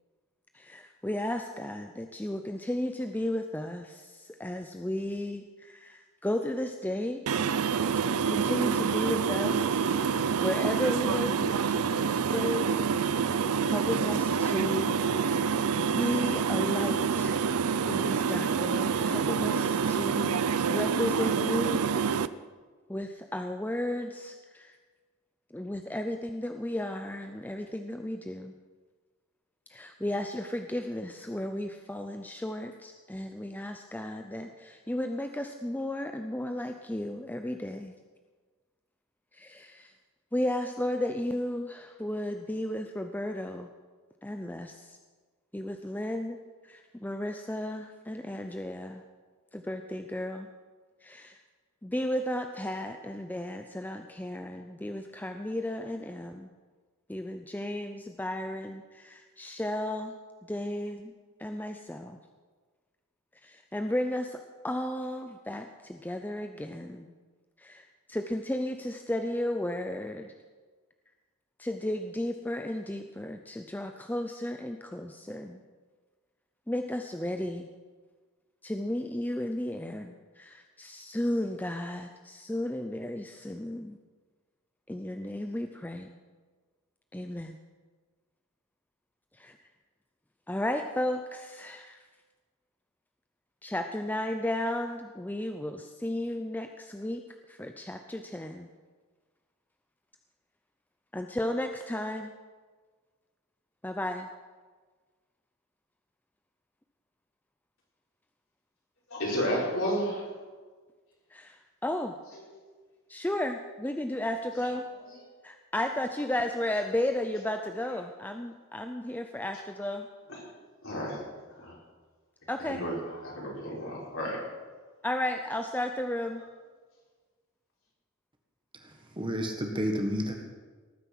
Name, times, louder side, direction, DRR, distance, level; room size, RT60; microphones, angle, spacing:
voice 1, 0.5-7.2 8.3-10.0 10.4-12.9 13.1-13.4 13.7-17.4 17.9-22.1 22.9-24.7 25.5-28.5 29.7-37.9 39.4-39.9 40.3-43.7 44.2-44.9 45.5-46.4 46.7-49.0 49.5-50.5 51.0-51.4 51.8-56.5 57.1-60.1 60.5-61.1 61.4-62.2 63.4-64.4 64.6-67.1 67.6-70.3 71.6-75.6 76.7-77.7 78.6-84.0 84.9-86.1 87.1-87.5 89.4-89.5 90.5-92.0 93.6-98.7 101.1-102.3 103.8-104.3 111.3-112.1 113.1-114.8 115.4-120.1 122.5-122.8 125.0-126.4, left 1 dB, 10° left, 6 dB, 0.5 m, -34 dB
sound 1, 7.3-22.3, right 6 dB, 90° right, 0.5 m, -27 dB
voice 2, 109.1-110.3 112.3-112.4 120.3-120.4 120.8-121.2 121.6-121.7 122.7-124.4, equal, 65° left, -3 dB, 5.0 m, -32 dB
voice 3, 128.8-130.3, equal, 20° right, 3 dB, 1.6 m, -31 dB
18.5 x 9.6 x 6.0 m, 1.4 s
head